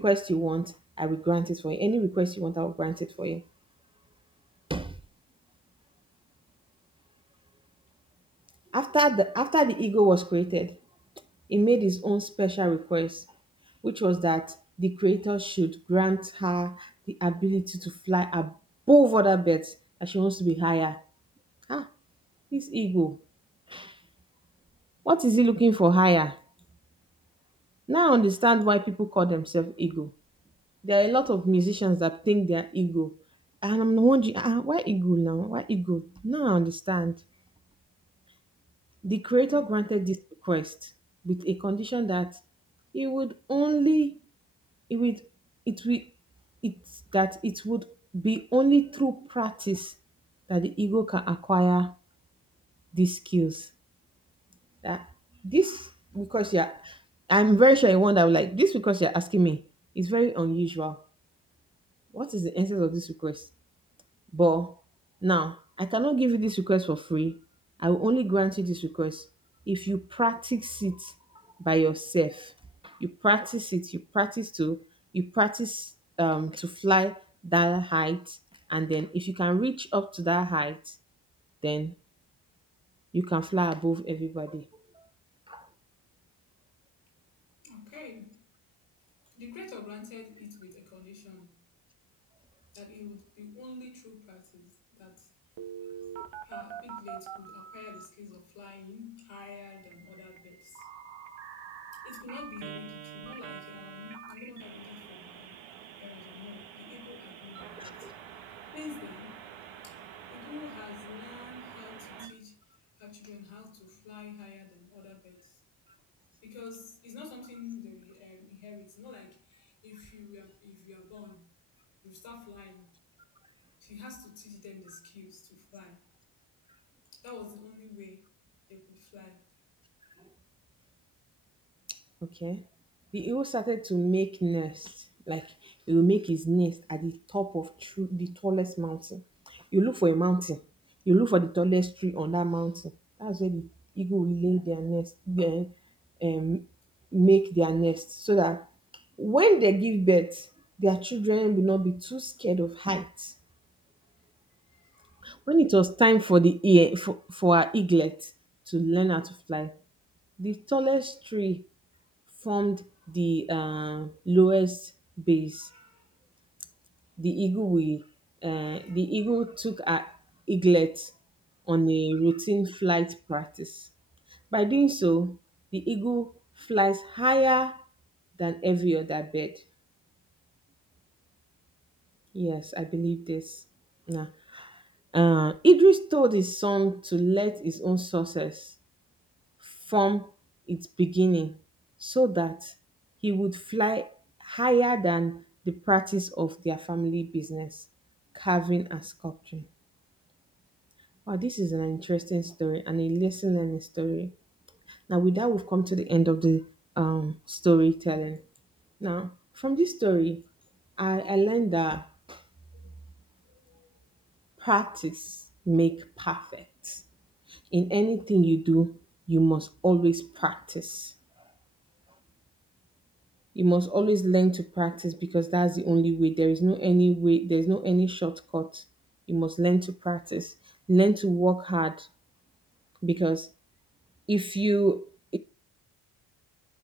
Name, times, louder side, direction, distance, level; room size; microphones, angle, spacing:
voice 1, 0.0-3.4 4.7-4.9 8.7-10.8 11.5-13.2 13.8-18.5 18.9-19.7 20.0-21.0 21.7-21.9 22.5-23.2 23.7-24.0 25.1-26.4 27.9-30.1 30.8-33.1 33.6-37.2 39.0-40.2 40.4-40.9 41.2-42.4 42.9-44.2 44.9-45.3 45.7-46.0 46.6-49.9 50.5-51.9 52.9-53.7 54.8-55.1 55.4-57.0 57.3-59.6 60.0-61.0 62.1-63.5 64.3-64.7 65.2-67.4 67.8-69.3 69.7-71.1 71.6-72.5 72.8-74.8 75.1-75.9 76.2-77.2 77.5-78.4 78.7-81.0 81.6-81.9 83.1-84.6 85.5-85.7 107.8-108.1 131.9-132.6 133.1-139.2 139.5-140.6 141.1-142.9 143.2-143.7 144.0-145.7 146.2-146.6 147.1-148.7 149.2-150.5 150.8-153.3 155.2-158.3 158.7-159.8 160.4-161.6 162.4-164.9 165.2-165.7 167.2-168.0 168.4-170.2 170.5-171.1 171.7-173.9 174.5-175.4 175.7-176.3 176.6-177.8 178.4-179.6 182.3-183.6 184.1-184.8 185.1-188.7 189.6-190.3 190.7-191.6 192.0-192.7 193.2-194.1 194.4-197.8 198.3-199.6 201.3-204.3 204.9-206.7 207.0-208.4 209.0-210.4 211.0-212.4 214.6-217.0 217.5-219.0 219.3-221.1 223.6-228.8 229.3-230.5 230.9-232.1 233.0-233.5 234.3-235.0 235.3-235.4, right 2 dB, 10° right, 0.5 m, -25 dB
voice 2, 87.6-88.4 89.3-91.6 92.7-95.3 96.4-100.9 102.0-105.6 106.0-108.1 108.7-109.5 109.8-110.0 110.3-112.5 113.0-115.6 116.4-121.5 122.0-122.9 123.8-126.0 127.1-128.3 128.7-129.4 154.7-155.3 163.7-163.9 165.5-166.1 167.1-167.2 168.4-169.4 169.8-170.0 212.7-212.8 213.4-213.9, left 5 dB, 85° left, 4.4 m, -48 dB
Telephone, 95.6-98.1 99.5-112.3, right 9 dB, 65° right, 1.2 m, -46 dB
11.0 x 4.8 x 3.2 m
supercardioid pair, 60°, 49 cm